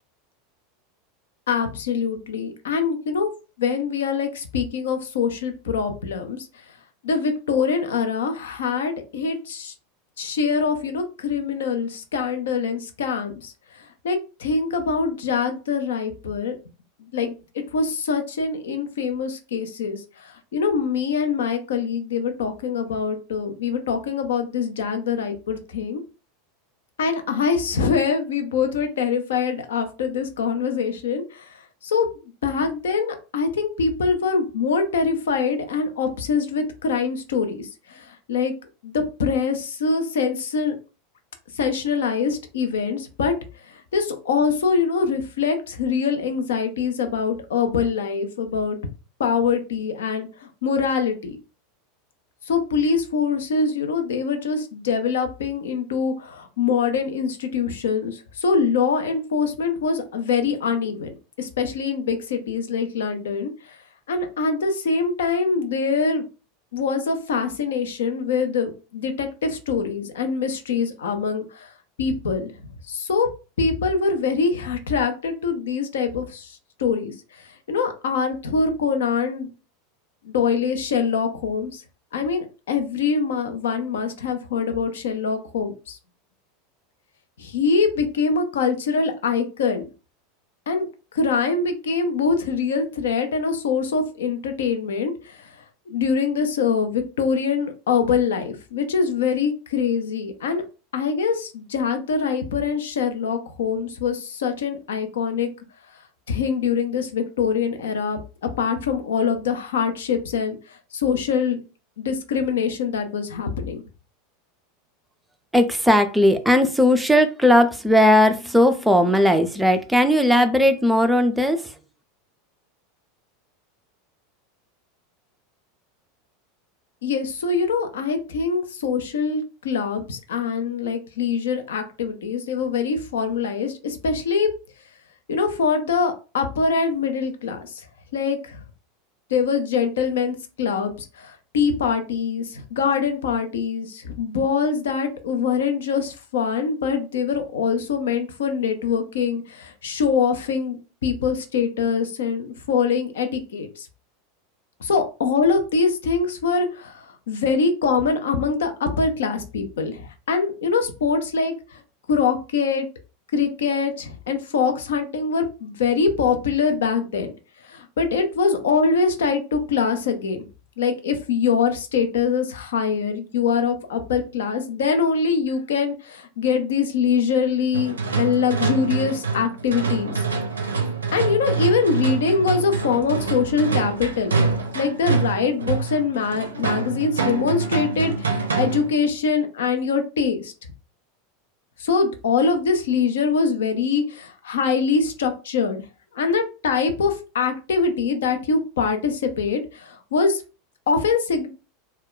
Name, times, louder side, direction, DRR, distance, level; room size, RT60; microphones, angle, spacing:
voice 1, 1.5-3.3 3.6-6.5 7.0-9.7 10.2-13.5 14.0-16.5 17.1-17.3 17.7-26.0 27.0-32.1 32.4-38.5 38.8-40.7 41.6-43.3 43.7-48.8 49.2-51.4 52.5-61.1 61.4-63.8 64.1-66.2 66.7-71.7 72.0-72.5 72.9-73.3 73.6-77.1 77.7-79.5 80.2-81.8 82.1-86.0 87.4-89.9 90.7-90.9 91.1-95.5 95.9-100.6 100.9-105.5 106.3-108.2 108.6-110.6 110.9-111.6 112.0-113.8 127.0-134.5 135.3-137.7 138.1-138.6 139.3-150.8 151.0-153.9 154.8-161.8 162.1-162.9 163.3-167.3 167.7-170.4 170.8-180.2 180.6-180.7 181.1-190.5 191.8-195.8 196.1-200.4 200.9-201.5, left 5 dB, 65° left, 6 dB, 0.5 m, -23 dB
voice 2, 115.5-121.7, left 1 dB, 5° right, 7 dB, 0.4 m, -17 dB
sound 1, 177.7-189.0, right 4 dB, 75° right, 0.4 m, -25 dB
2.2 x 2.2 x 3.7 m, 0.33 s
figure-of-eight pair, 85°, 0 cm